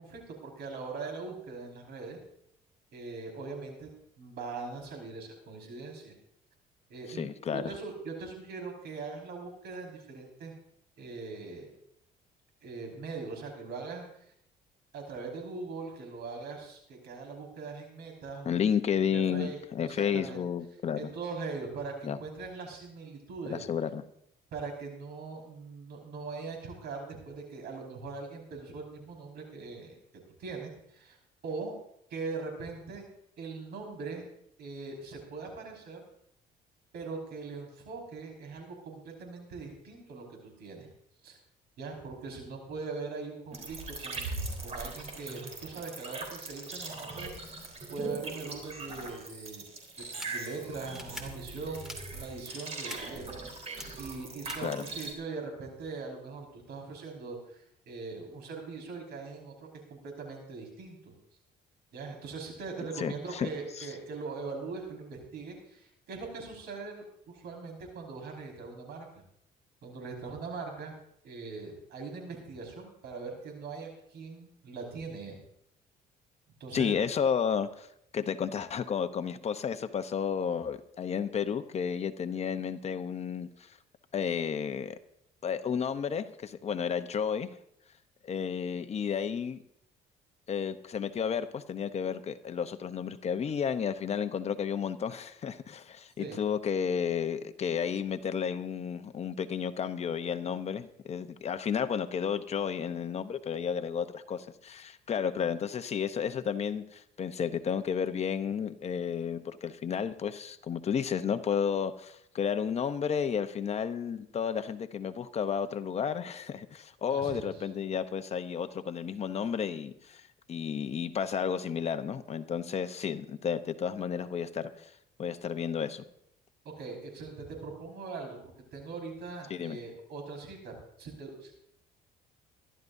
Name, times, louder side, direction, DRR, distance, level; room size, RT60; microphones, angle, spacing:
voice 1, 0.0-2.2 2.9-3.9 4.2-6.1 6.9-7.3 7.5-10.5 11.0-11.7 12.6-14.3 14.9-18.5 19.1-20.4 21.0-23.6 24.5-30.0 30.4-31.2 31.4-31.7 32.1-33.0 33.4-34.3 34.6-36.0 36.9-40.9 41.2-41.4 41.8-47.7 47.9-49.7 50.0-61.1 61.9-69.1 69.8-70.9 71.2-75.4 76.6-76.9 96.2-96.4 117.1-117.7 126.8-131.6, right 4 dB, 75° right, 2 dB, 5.0 m, -41 dB
voice 2, 7.1-7.6 18.5-21.0 22.0-22.2 23.5-24.0 54.6-54.8 63.0-63.5 63.8-63.9 76.7-77.9 78.1-83.7 84.1-85.0 85.4-87.5 88.2-89.6 90.5-120.2 120.5-124.9 125.2-126.0 129.5-129.8, left 7 dB, 40° left, 10 dB, 0.8 m, -32 dB
sound 1, 43.5-55.1, right 3 dB, 40° right, 3.8 m, -40 dB
Airsoft Pistol Handling, 50.0-50.3 50.9-51.2 51.7-52.0 52.9-53.0 53.6-53.8 54.5-54.6, left 1 dB, 5° right, 2.5 m, -42 dB
22.5 x 12.0 x 2.7 m, 0.73 s
cardioid pair, 110°, 17 cm